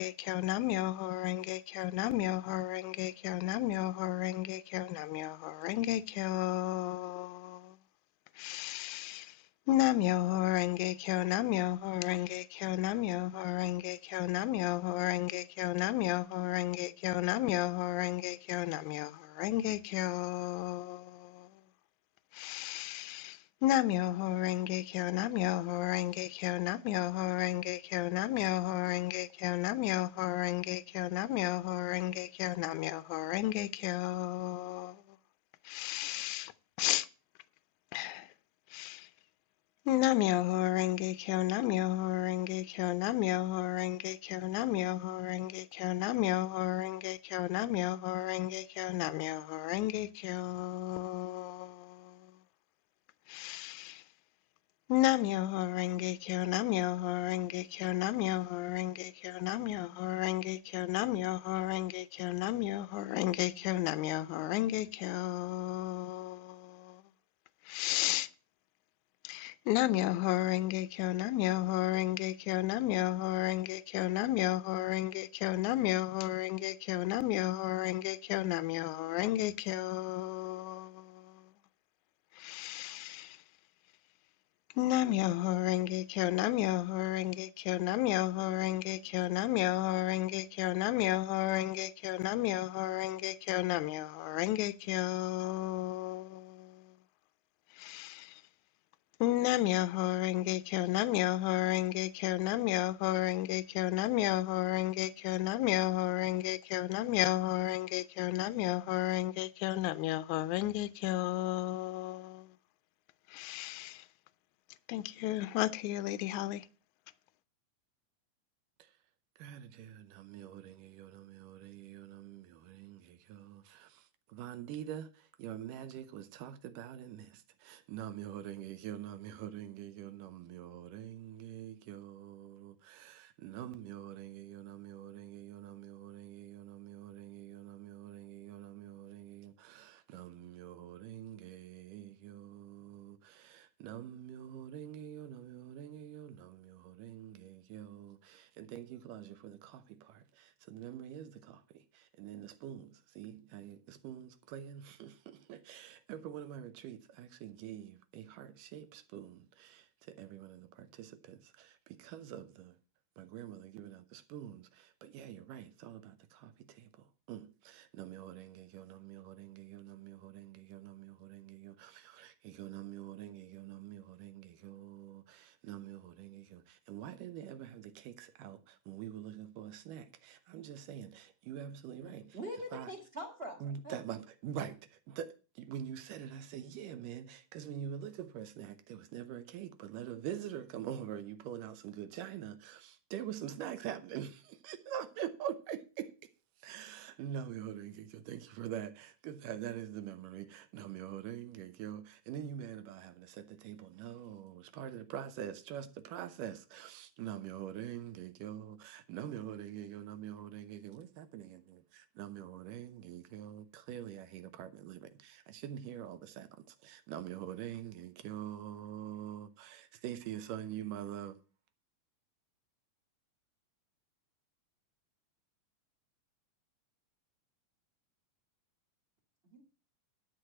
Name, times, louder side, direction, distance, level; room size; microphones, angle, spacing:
voice 1, 0.0-7.7 8.4-9.4 9.7-21.5 22.3-35.0 35.6-36.5 36.8-37.1 37.9-38.3 38.7-39.1 39.9-52.3 53.3-54.0 54.9-67.0 67.7-68.3 69.2-81.4 82.3-83.4 84.8-96.8 97.7-98.4 99.2-112.5 113.3-114.0 114.9-116.7, left 16 dB, 85° left, 1.7 m, -32 dB
voice 2, 119.4-162.8 163.2-182.4 182.7-182.9 183.6-196.3 196.6-221.4, right 10 dB, 75° right, 2.3 m, -45 dB
voice 3, 182.0-183.6 183.8-183.9 229.4-229.6, equal, 25° right, 1.3 m, -43 dB
11.5 x 4.6 x 7.6 m
omnidirectional pair, 4.0 m